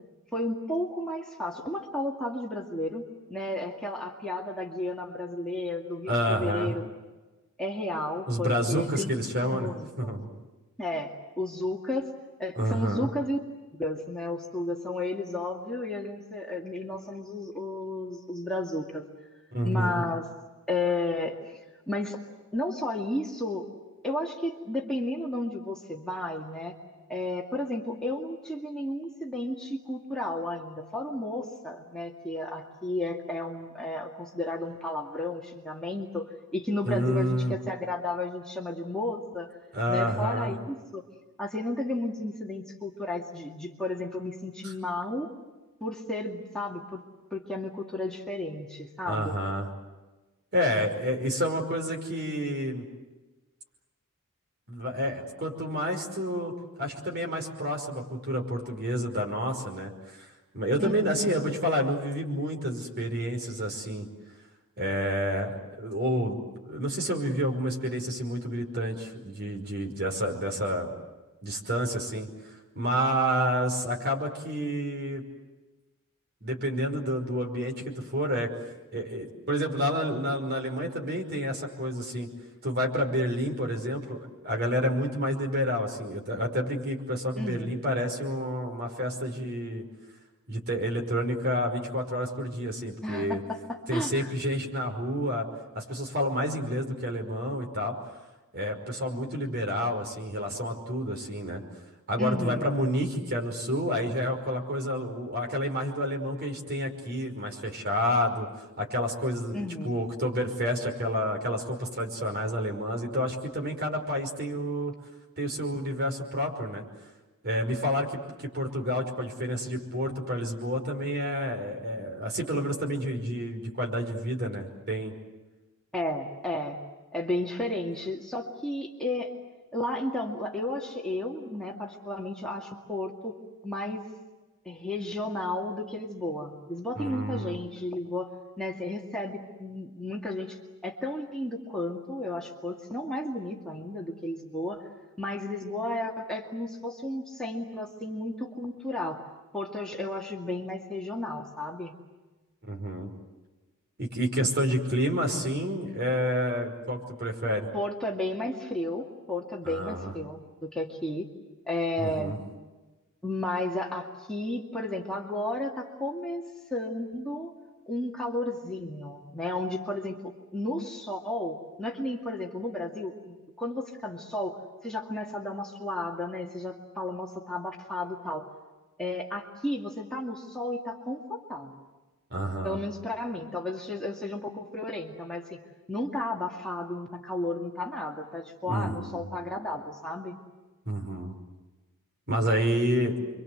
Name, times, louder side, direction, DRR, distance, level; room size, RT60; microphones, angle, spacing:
voice 1, 0.3-3.0 3.3-6.9 7.6-9.1 9.4-10.1 10.8-12.1 12.4-13.4 13.7-19.0 19.6-20.3 20.7-21.5 21.9-22.2 22.5-23.7 24.0-26.7 27.1-39.5 39.9-41.0 41.4-45.3 45.8-47.0 47.3-49.4 60.8-61.1 87.4-87.7 93.0-94.3 102.2-102.7 109.5-109.9 125.9-126.8 127.1-129.3 129.7-133.4 133.6-134.1 134.7-138.3 138.6-144.9 145.2-149.2 149.5-151.9 157.7-161.3 161.7-162.4 163.2-167.5 167.9-178.5 179.0-181.8 182.6-185.6 185.9-190.4, left 1 dB, 5° left, -1 dB, 2.2 m, -33 dB
voice 2, 6.1-6.7 8.3-9.7 10.0-10.3 12.6-13.1 19.5-20.0 36.9-37.5 39.7-40.5 44.6-44.7 49.1-49.7 50.5-52.8 54.7-56.5 56.8-64.1 64.8-66.4 66.6-70.9 71.4-72.3 72.7-75.2 76.4-78.5 78.9-82.3 82.6-89.8 90.5-93.4 93.9-95.5 95.7-97.9 98.5-101.6 102.1-108.5 108.8-114.9 115.4-116.8 117.4-125.1 137.0-137.6 152.7-153.1 154.0-157.7 159.6-160.1 162.0-162.4 182.3-182.8 188.6-189.3 190.9-191.3 192.3-193.2, equal, 50° right, 3 dB, 5.4 m, -29 dB
29.0 x 24.5 x 8.0 m, 1.2 s
head